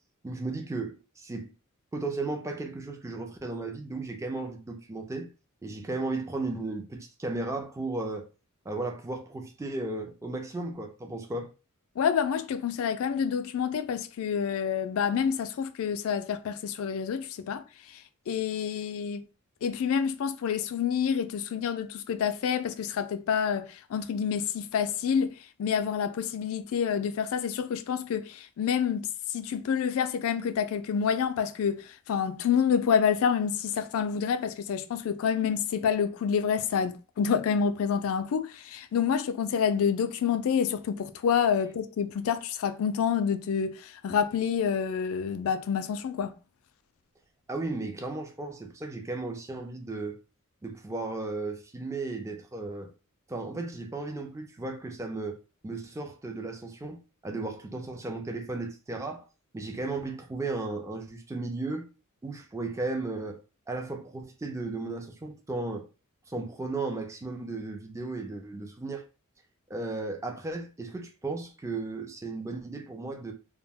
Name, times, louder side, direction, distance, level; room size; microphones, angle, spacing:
voice 1, 0.2-1.5 1.9-5.3 5.6-8.3 8.7-11.5 47.5-50.2 50.6-52.9 53.3-55.4 55.6-59.3 59.5-61.9 62.2-63.4 63.7-65.9 66.3-69.0 69.7-73.3, right 3 dB, 15° right, 0.3 m, -35 dB
voice 2, 12.0-17.6 18.3-19.2 19.6-46.3, left 7 dB, 65° left, 0.3 m, -28 dB
2.2 x 2.1 x 3.3 m
head